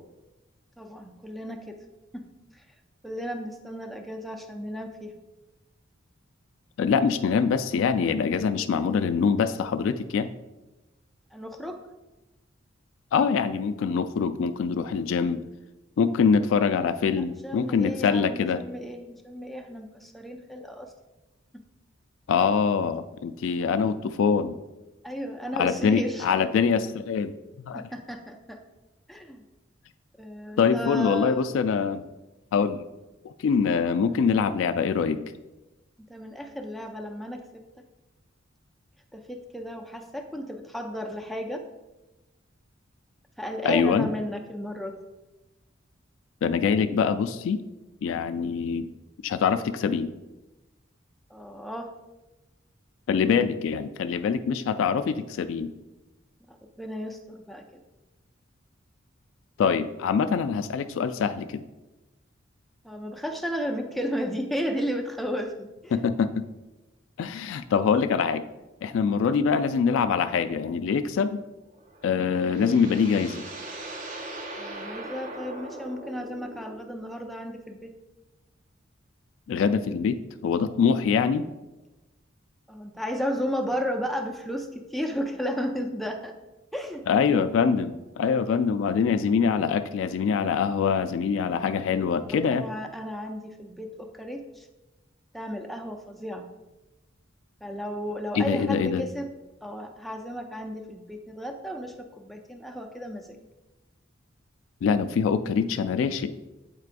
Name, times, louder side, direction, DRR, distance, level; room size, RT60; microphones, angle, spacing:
voice 1, 0.8-1.6 2.1-2.2 3.0-5.1 11.3-11.8 17.1-20.9 25.0-26.3 27.7-28.6 29.1-29.4 30.2-31.6 36.1-37.6 39.1-41.6 43.4-45.0 51.3-51.9 56.5-57.6 62.8-65.9 74.6-77.9 82.7-86.3 86.7-87.0 92.3-94.7 95.3-96.4 97.6-99.3 99.6-103.4, equal, ahead, 3 dB, 0.4 m, -34 dB
voice 2, 6.8-10.3 13.1-15.4 16.0-18.6 22.3-24.6 25.5-27.3 27.7-27.8 30.6-32.0 32.5-32.8 33.2-35.2 43.6-44.1 46.4-47.6 48.0-48.9 49.2-50.1 53.1-55.7 59.6-61.6 65.9-66.4 67.2-68.4 68.8-71.4 72.0-73.4 79.5-81.5 87.1-92.6 98.3-99.0 104.8-106.4, left 6 dB, 80° left, 12 dB, 0.3 m, -24 dB
sound 1, 71.7-76.9, right 1 dB, 40° right, 0.7 m, -40 dB
8.2 x 4.6 x 2.5 m, 1.1 s
head